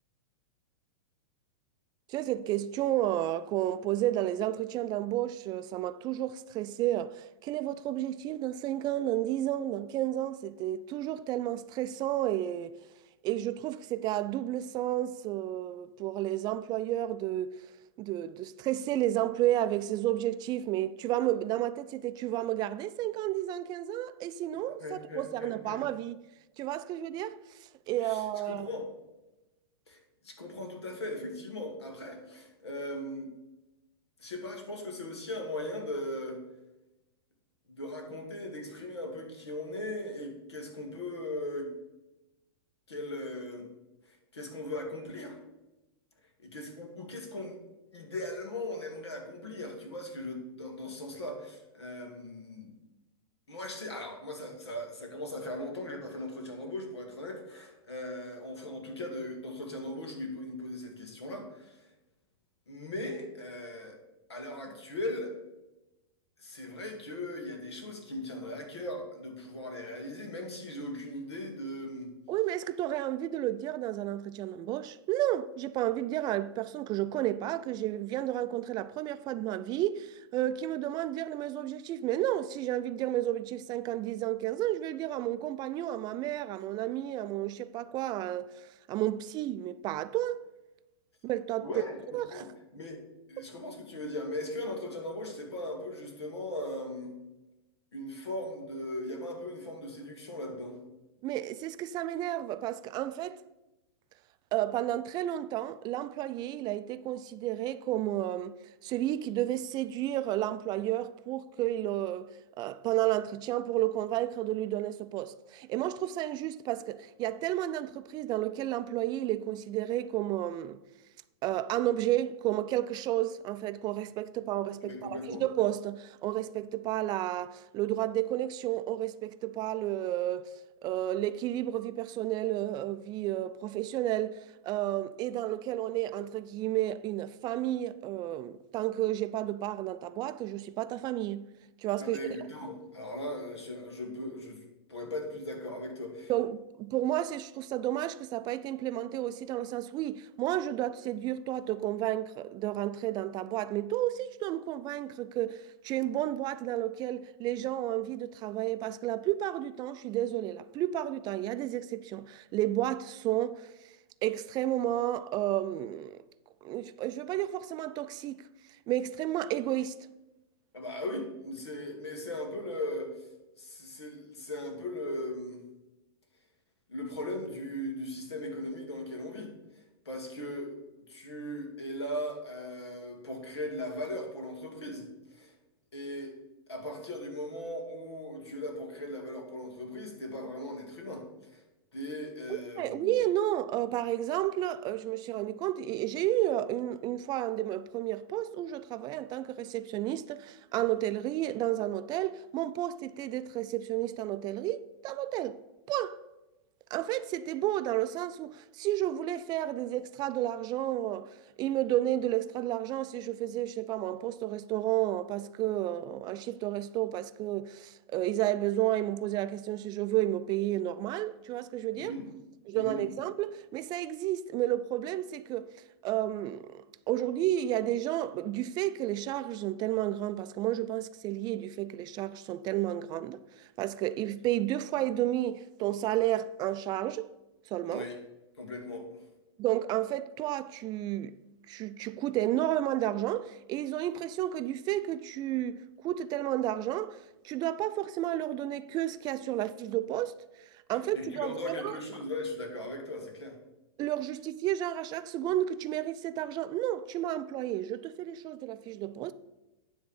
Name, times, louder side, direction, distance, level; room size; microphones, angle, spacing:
voice 1, 2.1-12.8 13.2-17.5 18.0-26.2 26.6-28.7 72.3-90.5 91.2-91.7 92.1-92.5 101.2-103.4 104.5-108.5 108.8-112.3 112.6-120.8 121.4-130.5 130.8-134.4 134.6-141.5 141.8-142.2 146.3-163.7 164.2-166.2 166.6-168.4 168.9-170.0 192.8-205.6 205.9-206.2 206.9-211.3 211.6-222.1 222.7-225.7 226.0-237.3 237.7-238.1 239.6-241.4 241.7-252.0 254.0-259.3, right 14 dB, 30° right, 0.4 m, -31 dB
voice 2, 24.8-25.8 28.0-28.9 29.9-33.3 34.2-36.4 37.7-41.7 42.9-43.7 44.1-45.4 46.4-47.6 47.9-52.7 53.5-61.9 62.7-64.0 64.3-65.4 66.4-72.1 91.6-92.0 92.3-93.0 93.3-97.1 97.9-100.8 124.8-125.4 142.0-144.6 144.9-146.3 170.7-173.3 173.6-175.6 176.9-179.5 180.1-180.7 181.1-185.5 185.9-186.3 186.7-191.2 191.5-191.6 191.9-193.1 222.0-222.3 222.7-223.1 237.9-238.2 238.6-239.1 251.1-253.6, left 1 dB, 85° left, 2.0 m, -38 dB
10.0 x 3.6 x 7.0 m
hypercardioid pair, 115°, 14 cm